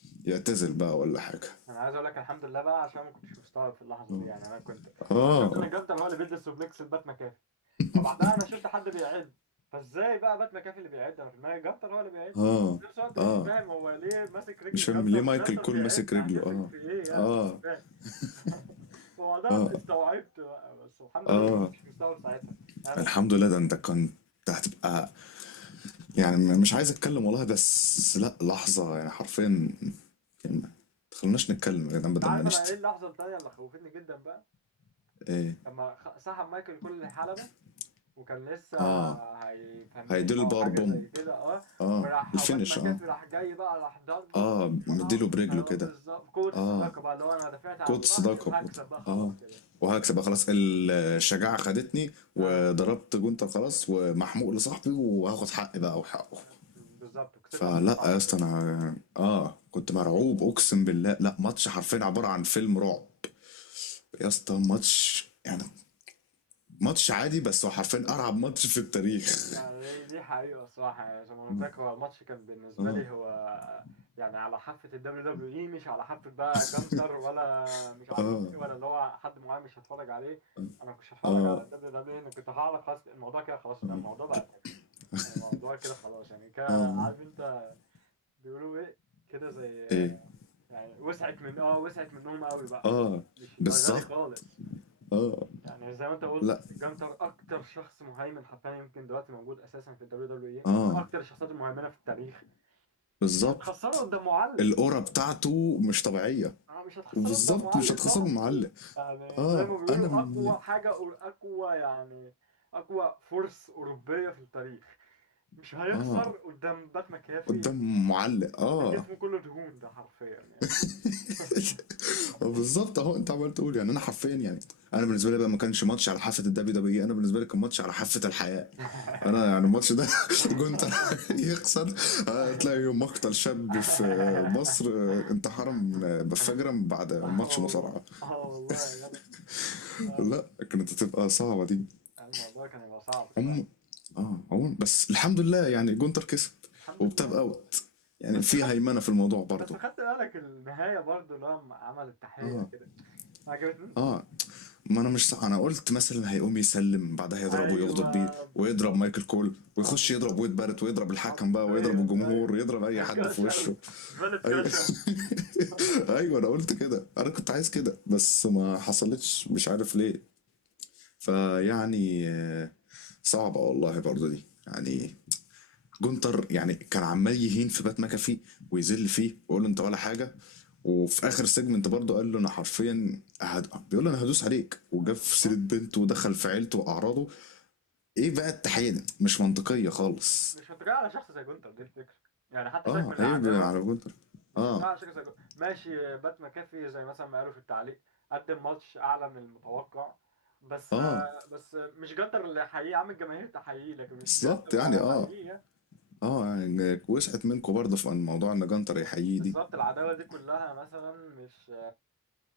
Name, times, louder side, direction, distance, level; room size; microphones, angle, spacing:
voice 1, 0.2-1.5 4.1-4.3 5.1-5.7 7.8-8.3 12.4-12.8 13.2-13.5 14.7-16.7 17.1-17.6 18.2-18.5 19.5-19.7 21.3-21.7 22.9-24.1 24.5-29.9 30.4-30.7 31.1-32.6 35.3-35.6 38.8-39.2 40.1-41.0 41.8-43.0 44.3-45.9 46.5-46.9 47.9-48.4 49.1-49.3 49.8-56.4 57.6-63.1 63.7-65.7 66.8-70.0 71.5-71.6 72.8-73.0 76.5-77.0 78.2-78.5 80.6-80.7 81.2-81.6 83.8-84.0 85.1-85.6 86.7-87.1 89.9-90.2 92.8-93.2 93.6-94.0 94.7-94.8 95.1-95.5 96.4-96.6 100.6-101.0 103.2-103.6 104.6-106.5 107.1-108.9 109.4-110.5 115.9-116.2 117.5-119.0 120.6-124.6 124.9-128.7 129.2-138.0 138.7-139.0 139.5-141.9 142.3-142.5 143.4-143.6 144.1-146.5 147.0-147.8 148.2-149.6 152.4-152.7 154.0-154.2 154.5-158.3 158.6-163.7 164.1-170.2 171.2-174.4 174.7-175.4 176.0-178.4 178.7-180.3 180.8-187.4 188.2-190.5 192.8-194.0 194.6-194.8 200.9-201.2 204.3-205.3 206.2-209.6, left 6 dB, 60° left, 0.4 m, -28 dB
voice 2, 1.7-3.1 3.5-7.3 7.9-8.5 8.7-9.3 9.7-12.4 13.0-17.3 17.6-17.8 18.5-18.6 19.2-21.5 22.0-22.4 22.8-23.1 32.2-34.4 35.6-37.5 38.3-44.5 44.9-45.2 45.5-49.6 52.4-52.7 56.4-57.3 57.5-58.1 69.5-73.8 74.2-80.4 80.8-84.4 85.2-87.7 88.4-88.9 89.3-90.2 90.7-92.8 93.7-94.4 95.6-96.4 96.8-102.4 103.6-104.7 106.7-108.6 109.0-112.3 112.7-114.9 115.6-117.8 118.7-120.6 121.4-121.5 122.5-122.6 128.8-129.5 130.4-131.1 132.0-132.7 133.1-133.2 133.7-134.8 135.1-135.3 135.6-136.0 136.4-136.5 137.1-137.9 138.2-139.1 139.5-139.8 140.0-140.3 142.2-143.6 146.9-147.3 148.3-148.7 149.6-152.6 153.5-154.0 157.5-159.0 159.8-160.4 161.3-162.5 162.9-163.7 164.1-164.9 165.7-166.0 185.0-185.1 185.4-185.5 190.5-191.9 192.5-193.7 194.8-197.9 198.3-200.1 200.6-205.6 209.5-211.9, right 4 dB, 85° right, 0.8 m, -35 dB
2.8 x 2.1 x 2.4 m
head